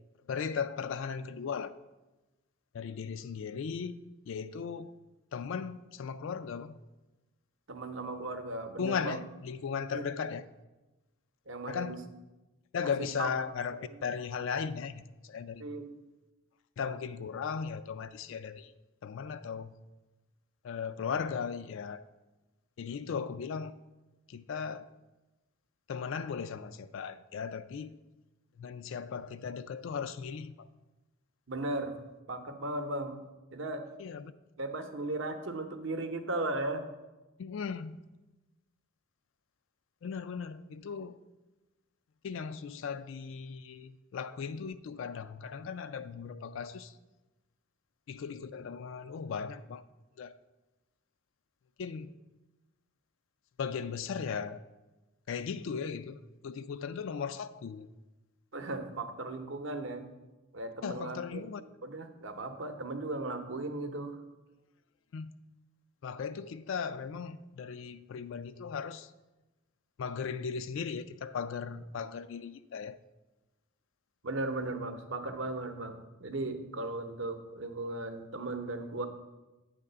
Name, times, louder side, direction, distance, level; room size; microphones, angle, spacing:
voice 1, 0.3-1.7 2.7-4.0 4.3-4.9 5.3-6.8 8.8-10.4 11.7-12.0 12.7-15.6 16.8-18.7 19.0-19.8 20.6-22.0 22.8-23.7 24.3-24.9 25.9-28.0 28.6-30.7 34.0-34.3 37.4-38.0 40.0-41.2 42.2-46.9 48.1-49.8 50.2-50.4 51.8-52.1 53.6-54.6 55.3-57.9 60.8-61.6 65.1-65.3 66.0-69.1 70.0-73.0, left 6 dB, 65° left, 0.3 m, -37 dB
voice 2, 7.7-9.2 9.9-10.0 11.5-12.0 12.8-12.9 13.1-13.3 15.6-15.9 31.5-32.0 32.3-33.2 33.5-33.8 34.6-36.8 58.5-60.1 60.5-61.5 61.8-64.2 74.2-79.1, right 2 dB, 60° right, 0.8 m, -36 dB
8.6 x 3.6 x 6.7 m
head